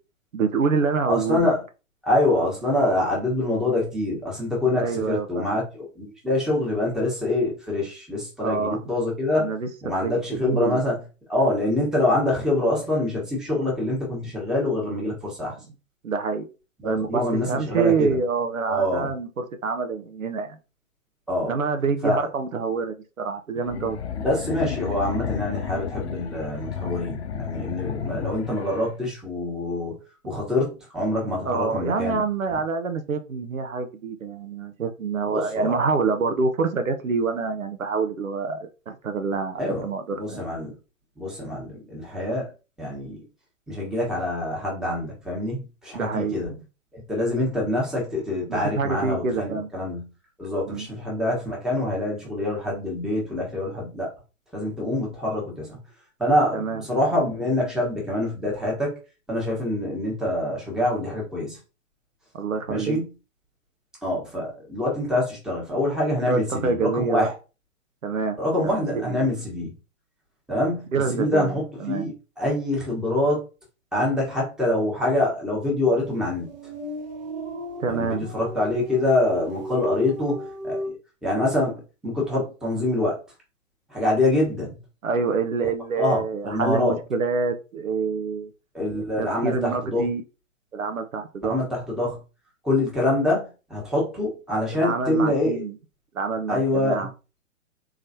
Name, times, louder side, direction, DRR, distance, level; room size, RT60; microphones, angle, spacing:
voice 1, 0.3-1.5 4.7-5.6 8.4-8.8 9.4-9.7 10.0-10.8 16.0-16.5 16.8-20.6 21.5-24.0 30.2-30.4 31.5-40.4 45.9-46.6 48.5-49.7 50.7-50.9 56.5-56.8 62.3-63.0 66.3-67.3 68.0-68.4 68.6-69.2 70.9-72.1 77.8-78.3 85.0-88.5 89.2-90.2 90.7-91.6 94.7-95.8 96.1-97.1, right 4 dB, 75° right, 7 dB, 0.7 m, -26 dB
voice 2, 1.1-1.6 2.0-9.5 9.8-11.0 11.3-15.6 16.8-18.2 18.7-19.1 21.3-21.5 22.0-22.2 24.2-29.9 30.2-32.2 35.3-35.8 39.6-39.9 40.1-40.7 41.2-42.5 42.8-43.2 43.7-46.5 46.9-50.1 50.4-54.1 54.5-55.8 56.2-58.9 59.3-61.6 62.7-63.1 64.0-67.3 68.4-69.7 70.5-73.4 73.9-76.5 77.9-80.9 81.2-83.2 83.9-84.7 86.0-86.9 88.7-90.1 91.4-92.2 92.6-95.6 96.5-97.1, left 1 dB, ahead, -4 dB, 1.2 m, -25 dB
Colossal growl, 23.6-28.9, left 8 dB, 55° left, 0.7 m, -32 dB
sound 1, 76.1-80.9, equal, 35° right, 1.0 m, -35 dB
3.9 x 3.0 x 2.7 m, 0.31 s
figure-of-eight pair, 120°, 40 cm